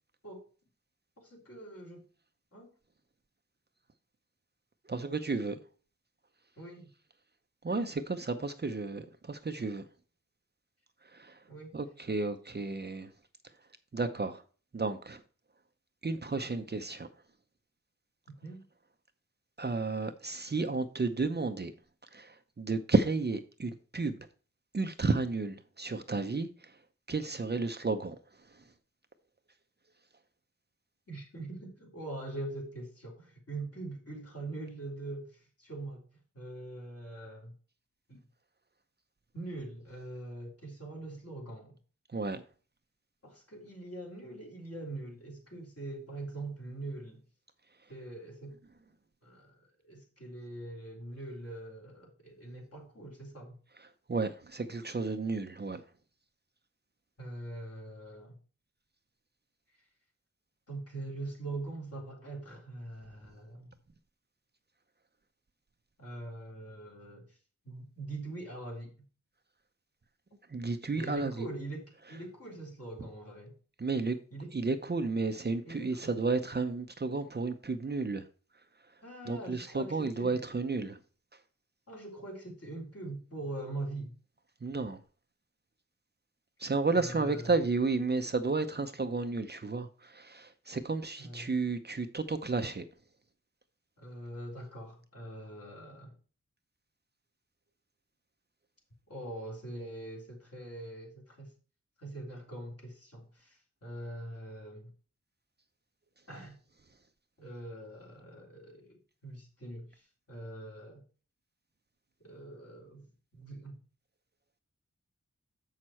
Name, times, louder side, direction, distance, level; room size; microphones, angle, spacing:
voice 1, 1.2-2.1 2.5-2.7 6.6-6.9 11.5-11.8 18.4-18.6 31.1-36.1 36.3-37.5 38.1-38.3 39.3-41.7 43.2-47.2 47.9-48.6 49.2-49.5 49.8-53.6 57.2-58.4 60.7-63.7 66.0-67.4 67.6-68.9 70.9-73.5 74.3-74.5 75.6-76.2 79.0-80.4 81.9-84.1 86.9-87.5 91.2-91.5 94.0-96.1 99.1-101.5 102.0-104.9 106.3-106.6 107.4-111.0 112.2-113.1 113.3-113.8, right 2 dB, 50° left, 3.5 m, -43 dB
voice 2, 4.9-5.6 7.6-9.8 11.1-11.4 11.7-13.1 13.9-14.4 14.7-15.2 16.0-17.1 19.6-21.7 22.1-24.2 24.7-26.7 27.1-28.2 42.1-42.4 54.1-55.8 70.5-71.5 73.8-74.2 74.5-78.2 79.3-81.0 84.6-85.0 86.6-92.8, right 3 dB, 35° right, 0.7 m, -32 dB
7.4 x 6.3 x 4.3 m
wide cardioid pair, 65°, 30 cm